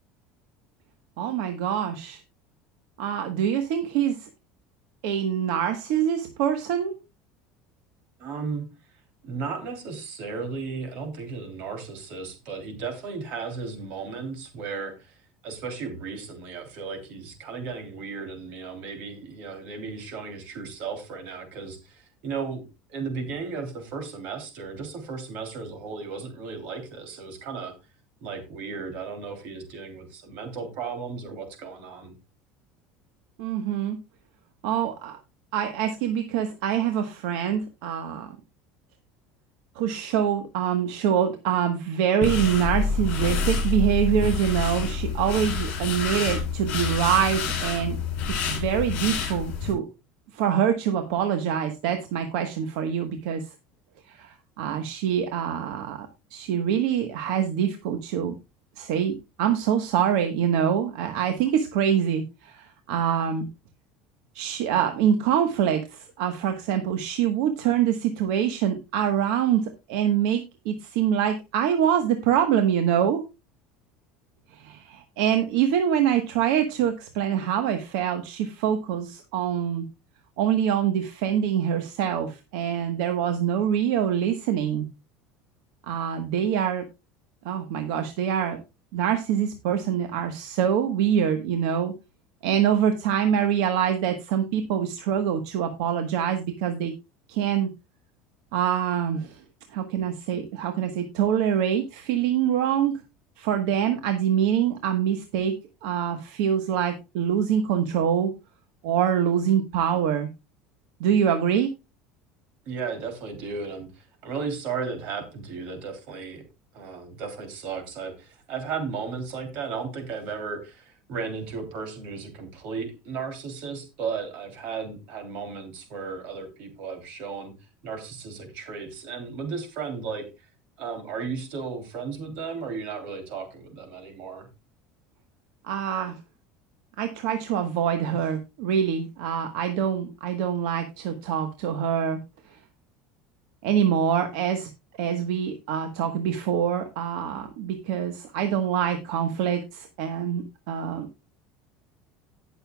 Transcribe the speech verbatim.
Oh my gosh. Uh, do you think he's a narcissist person? Um, Not necessarily. I don't think he's a narcissist, but he definitely has his moments where, especially recently, I feel like he's kind of getting weird, and you know, maybe you know, maybe he's showing his true self right now. Because you know, in the beginning of the first semester, just the first semester as a whole, he wasn't really like this. It was kind of like weird. I don't know if he is dealing with some mental problems or what's going on. Mm-hmm. Oh, I ask it because I have a friend uh, who showed um, showed uh, very narcissistic behaviors. You know, she always needed to be right, and it's very difficult to for her to apologize. That's my question for you because uh, she uh, she really has difficult to say I'm so sorry. You know, I, I think it's crazy. Um, she, uh, in conflicts, uh, for example, she would turn the situation around and make it seem like I was the problem, you know? And even when I tried to explain how I felt, she focused on only on defending herself, and there was no real listening. Uh, they are, oh my gosh, they are narcissist person are so weird, you know. And over time, I realized that some people struggle to apologize because they can, um, how can I say, how can I say, tolerate feeling wrong. For them, admitting a mistake uh, feels like losing control or losing power. Do you agree? Yeah, I definitely do, and I'm I'm really sorry that happened to you. That definitely uh, definitely sucks. I've I've had moments like that. I don't think I've ever ran into a person who's a complete narcissist, but I've had had moments where other people have shown narcissistic traits. And with this friend, like, um, are you still friends with them, or are you not really talking with them anymore? Uh, I try to avoid her. Really, uh, I don't. I don't like to talk to her anymore as as we uh, talked before uh, because I don't like conflicts and um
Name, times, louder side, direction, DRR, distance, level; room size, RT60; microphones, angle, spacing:
voice 1, 1.2-2.2 3.0-4.3 5.0-6.9 33.4-34.0 34.6-35.2 35.5-38.4 39.7-48.0 48.4-49.8 50.3-53.4 54.1-58.3 58.8-63.5 64.3-73.2 74.5-79.8 80.4-84.9 85.9-86.8 87.4-88.6 88.9-91.9 92.4-96.9 97.3-97.7 98.5-99.4 99.7-103.0 103.4-105.5 105.8-108.3 108.8-110.3 111.0-111.7 135.6-136.2 137.0-142.2 143.6-144.7 145.0-151.1, right 9 dB, 70° right, 7 dB, 1.2 m, -25 dB
voice 2, 8.2-8.7 9.2-27.7 28.2-32.2 112.7-116.4 116.7-127.5 127.8-130.3 130.8-134.5, right 5 dB, 55° right, 5 dB, 3.1 m, -35 dB
sound 1, 42.2-49.7, left 5 dB, 45° left, 6.7 m, -27 dB
18.5 x 6.7 x 2.3 m, 0.26 s
cardioid pair, 165°, 3 cm